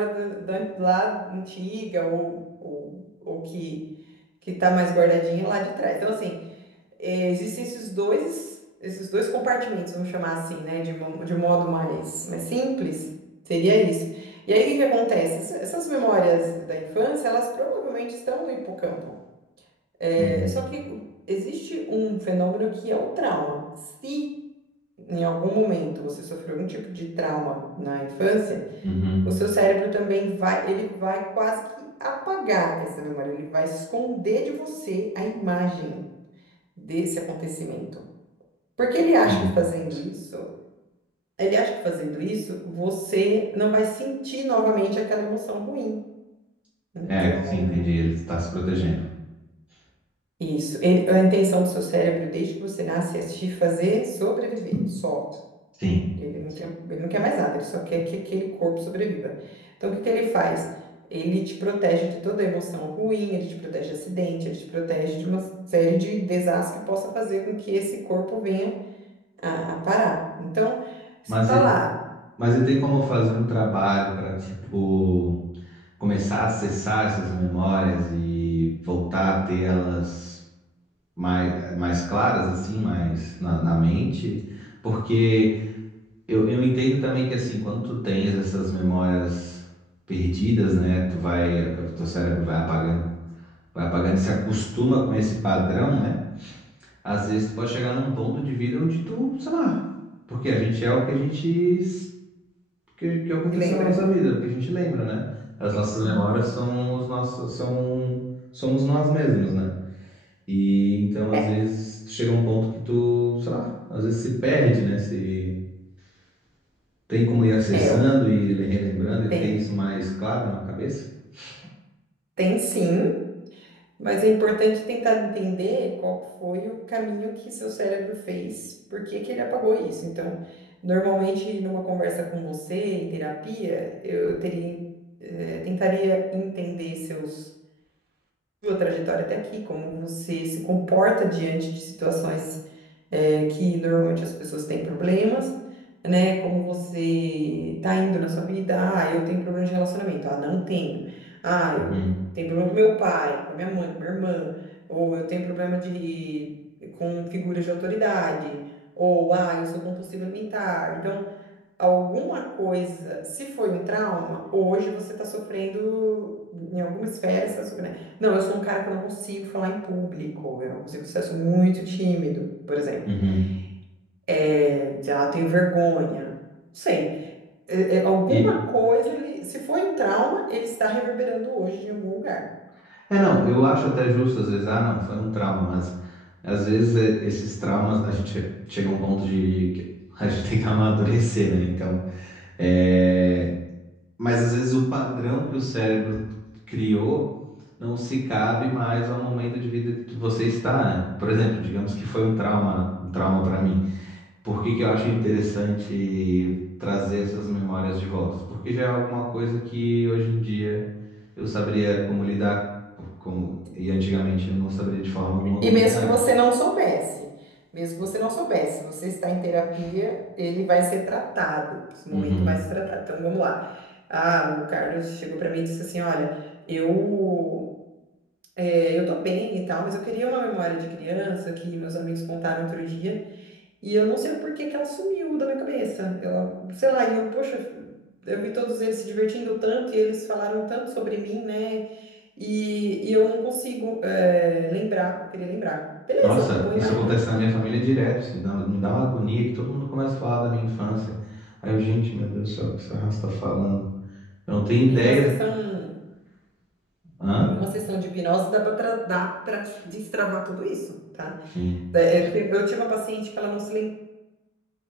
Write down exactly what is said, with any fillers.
lá antiga ou, ou, ou que que tá mais guardadinho lá de trás. Então, assim, é, existem esses dois, esses dois compartimentos, vamos chamar assim, né, de, de modo mais, mais simples, seria isso. E aí, o que, que acontece? Essas memórias da infância, elas provavelmente estão no hipocampo. É, só que existe um fenômeno que é o trauma. Se em algum momento você sofreu um tipo de trauma na infância, uhum. o seu cérebro também vai, ele vai quase que apagar essa memória, ele vai esconder de você a imagem desse acontecimento. Porque ele acha que fazendo isso, ele acha que fazendo isso, você não vai sentir novamente aquela emoção ruim. Então, é, sim, entendi, ele está se protegendo. Isso, ele, a intenção do seu cérebro, desde que você nasce, é te fazer sobreviver, só. Sim. Ele não quer, ele não quer mais nada, ele só quer que aquele corpo sobreviva. Então, o que, que ele faz? Ele te protege de toda emoção ruim, ele te protege de acidente, ele te protege de uma série de desastres que possa fazer com que esse corpo venha a, a parar. Então, mas tá ele, lá. Mas ele tem como fazer um trabalho para, tipo, começar a acessar essas memórias e voltar a ter elas mais, mais claras, assim, mais na, na mente? Porque eu, eu entendo também que, assim, quando tu tens essas memórias perdidas, né, tu vai, o teu cérebro vai apagando, vai apagando e se acostuma com esse padrão, né, às vezes tu pode chegar num ponto de vida onde tu, sei lá, porque a gente é o que a gente, que, que aconteceu na nossa vida, o que a gente lembra, né, as nossas memórias são os nossos, são, somos nós mesmos, né, e então às vezes chega um ponto que tu, sei lá, às vezes se perde, né, se... Tem como ir acessando é. e relembrando e ter isso mais claro na cabeça? Tem sim, mas é importante tentar entender qual foi o caminho que seu cérebro fez, por que que ele apagou isso. Então, normalmente, numa conversa com você, em terapia, eu teria, é, tentaria entender seus, sua trajetória até aqui, como você se comporta diante de situações é, que normalmente as pessoas têm problemas, né, como você tá indo na sua vida. Ah, eu tenho problema de relacionamento. Ah, não tenho. Ah, eu Uhum. tenho problema com meu pai, com minha mãe, com minha irmã. Ou eu tenho problema de, com figuras de autoridade. Ou, ah, eu sou compulsivo alimentar. Então, alguma coisa, se foi um trauma, hoje você está sofrendo, em alguma esfera, você tá sofrendo. Não, eu sou um cara que eu não consigo falar em público. Eu não consigo, eu sou muito tímido, por exemplo. Uhum. É, já tenho vergonha, não sei, é, é, alguma E, coisa, ele- se foi um trauma, ele está reverberando hoje em algum lugar. é, não, eu acho até justo às vezes, ah, não, foi um trauma, mas às vezes é, esses traumas a gente chega a um ponto de que a gente tem que amadurecer, né? Então, é, mas às vezes o padrão que o cérebro criou não se cabe mais ao momento de vida que você está, né? Por exemplo, digamos que foi um trauma, um trauma para mim. Por que que eu acho interessante trazer essas memórias de volta? Porque já é alguma coisa que hoje em dia eu saberia como lidar, como, e antigamente eu não saberia de forma alguma E como mesmo que lidar. você não soubesse, mesmo que você não soubesse, você está em terapia, ele vai ser tratado, esse momento vai Uhum, ser tratado. Então vamos lá. Ah, o Carlos chegou para mim e disse assim: olha, eu, é, eu tô bem e tal, mas eu queria uma memória de criança que meus amigos contaram outro dia, e eu não sei por que que ela sumiu da minha cabeça. Ela, sei lá, e eu, poxa, eu vi todos eles se divertindo tanto e eles falaram tanto sobre mim, né? E, e eu não consigo é, lembrar, eu queria lembrar. Beleza, Nossa, põe isso lá. acontece na minha família direto, assim, dá- me dá uma agonia que todo mundo começa a falar da minha infância. Aí eu, gente, meu Deus do céu, o que essa raça tá falando? Eu não tenho Em uma ideia. sessão, em Hã? uma sessão de hipnose dá pra, tra- dá pra destravar tudo isso, tá? Sim. É, Eu tive uma paciente que ela não se lembra.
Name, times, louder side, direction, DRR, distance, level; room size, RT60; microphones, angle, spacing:
voice 1, 0.0-3.8 4.5-6.4 7.0-8.4 8.8-13.0 13.5-19.0 20.0-21.0 21.3-23.6 24.0-24.3 25.0-28.6 29.3-36.0 36.8-38.0 38.8-40.5 41.4-46.0 46.9-47.8 50.4-54.7 55.0-55.2 56.2-59.3 59.8-60.6 61.1-68.8 69.4-71.0 71.5-71.9 103.5-104.0 106.0-106.3 111.3-111.5 117.7-118.0 119.3-119.6 122.4-123.2 124.0-128.5 128.9-130.4 130.8-134.8 135.2-137.5 138.6-142.5 143.1-145.5 146.0-152.0 152.4-154.5 154.9-156.5 156.8-158.6 159.0-161.2 161.8-173.0 174.3-176.3 176.8-177.1 177.7-182.5 215.6-217.3 217.7-226.4 226.7-227.7 228.6-233.2 233.8-237.9 238.2-241.8 242.4-245.8 246.1-247.2 254.9-256.0 257.4-260.8 261.2-261.4 261.9-263.9, right 2 dB, 50° right, 1 dB, 0.6 m, -24 dB
voice 2, 20.2-20.5 28.8-29.2 39.2-39.4 47.0-49.0 54.7-54.8 55.8-56.0 71.3-71.6 72.4-75.3 76.0-80.4 81.2-85.5 86.3-89.6 90.1-93.0 93.7-96.6 97.0-99.8 100.3-102.0 103.0-105.2 105.6-108.2 108.5-109.7 110.5-115.5 117.1-121.0 121.3-121.6 151.9-152.1 173.1-173.4 178.3-178.4 182.9-188.4 188.7-189.8 190.1-193.5 194.2-196.2 196.7-197.2 197.8-204.2 204.4-206.5 206.8-210.8 211.4-212.6 213.0-216.1 222.1-222.5 246.2-251.0 251.6-253.8 254.5-255.3 257.2-257.5 261.5-261.8, equal, 5° right, -7 dB, 0.7 m, -23 dB
2.6 x 2.4 x 3.1 m, 0.99 s
head